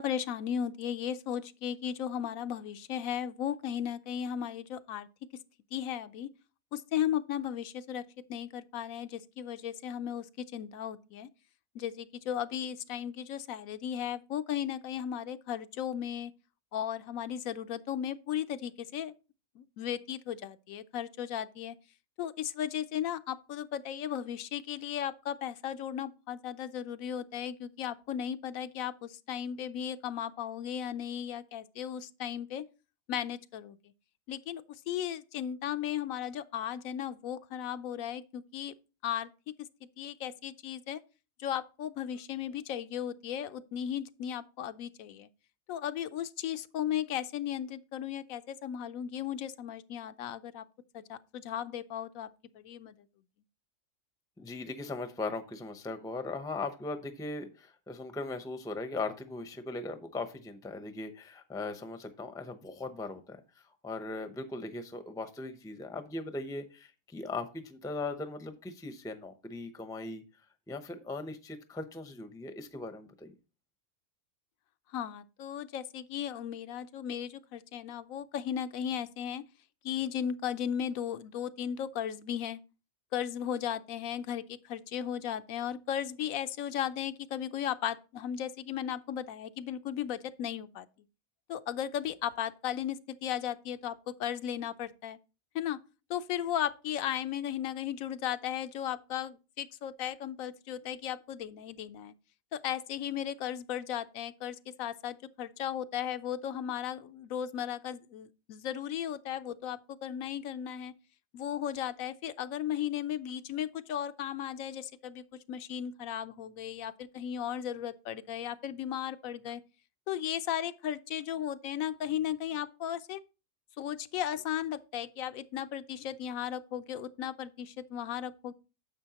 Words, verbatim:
परेशानी होती है ये सोच के कि जो हमारा भविष्य है, वो कहीं न कहीं हमारी जो आर्थिक स्थिति है अभी, उससे हम अपना भविष्य सुरक्षित नहीं कर पा रहे हैं, जिसकी वजह से हमें उसकी चिंता होती है। जैसे कि जो अभी इस टाइम की जो सैलरी है, वो कहीं न कहीं हमारे खर्चों में और हमारी ज़रूरतों में पूरी तरीके से व्यतीत हो जाती है, खर्च हो जाती है। तो इस वजह से ना आपको तो पता ही है भविष्य के लिए आपका पैसा जोड़ना बहुत ज़्यादा ज़रूरी होता है, क्योंकि आपको नहीं पता कि आप उस टाइम पे भी ये कमा पाओगे या नहीं, या कैसे उस टाइम पे मैनेज करोगे। लेकिन उसी चिंता में हमारा जो आज है ना वो खराब हो रहा है, क्योंकि आर्थिक स्थिति एक ऐसी चीज़ है जो आपको भविष्य में भी चाहिए होती है उतनी ही जितनी आपको अभी चाहिए। तो अभी उस चीज़ को मैं कैसे नियंत्रित करूँ या कैसे सँभालूँ, ये मुझे समझ नहीं आता। अगर आप कुछ सझा सुझाव दे पाओ तो आपकी बड़ी मदद होगी। जी, देखिए समझ पा रहा हूँ आपकी समस्या को और हाँ, आपकी बात देखिए सुनकर महसूस हो रहा है कि आर्थिक भविष्य को लेकर आपको काफ़ी चिंता है। देखिए अ, समझ सकता हूँ ऐसा बहुत बार होता है और बिल्कुल देखिए सो वास्तविक चीज़ है। आप ये बताइए कि आपकी चिंता ज़्यादातर मतलब किस चीज़ से है? नौकरी, कमाई या फिर अनिश्चित खर्चों से जुड़ी है? इसके बारे में बताइए। हाँ, तो जैसे कि अ, मेरा जो मेरे जो खर्चे हैं ना, वो कहीं न कहीं ऐसे हैं कि जिनका जिनमें दो दो तीन तो कर्ज़ भी हैं। कर्ज़ हो जाते हैं, घर के खर्चे हो जाते हैं और कर्ज़ भी ऐसे हो जाते हैं कि कभी कोई आपात हम जैसे कि मैंने आपको बताया कि बिल्कुल भी बचत नहीं हो पाती। तो अगर कभी आपातकालीन स्थिति आ जाती है, तो आपको कर्ज़ लेना पड़ता है, है ना? तो फिर वो आपकी आय में कहीं न कहीं जुड़ जाता है, जो आपका फ़िक्स होता है, कंपल्सरी होता है कि आपको देना ही देना है। तो ऐसे ही मेरे कर्ज़ बढ़ जाते हैं, कर्ज़ के साथ-साथ जो खर्चा होता है वो तो हमारा रोज़मर्रा का ज़ ज़रूरी होता है, वो तो आपको करना ही करना है, वो हो जाता है। फिर अगर महीने में बीच में कुछ और काम आ जाए, जैसे कभी कुछ मशीन खराब हो गई या फिर कहीं और ज़रूरत पड़ गए या फिर बीमार पड़ गए, तो ये सारे खर्चे जो होते हैं ना, कहीं न कहीं आपको ऐसे सोच के आसान लगता है कि आप इतना प्रतिशत यहाँ रखोगे, उतना प्रतिशत वहाँ रखो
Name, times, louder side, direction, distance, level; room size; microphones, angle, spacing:
voice 1, 0.0-5.1 5.7-6.3 6.7-8.0 8.3-11.3 11.7-16.3 16.7-19.1 19.6-21.8 22.2-32.6 33.1-33.8 34.3-38.7 39.0-39.3 40.0-41.0 41.4-45.3 45.7-50.6 50.9-52.3 52.5-52.9 74.9-79.4 79.8-82.6 83.1-90.9 91.5-95.2 95.5-95.8 96.1-102.1 102.5-110.9 111.3-119.6 120.1-123.2 123.8-128.5, left 10 dB, 80° left, 1.0 m, -36 dB
voice 2, 54.4-70.2 70.7-73.3, left 3 dB, 5° left, 0.5 m, -39 dB
9.7 x 7.2 x 2.9 m
omnidirectional pair, 1.4 m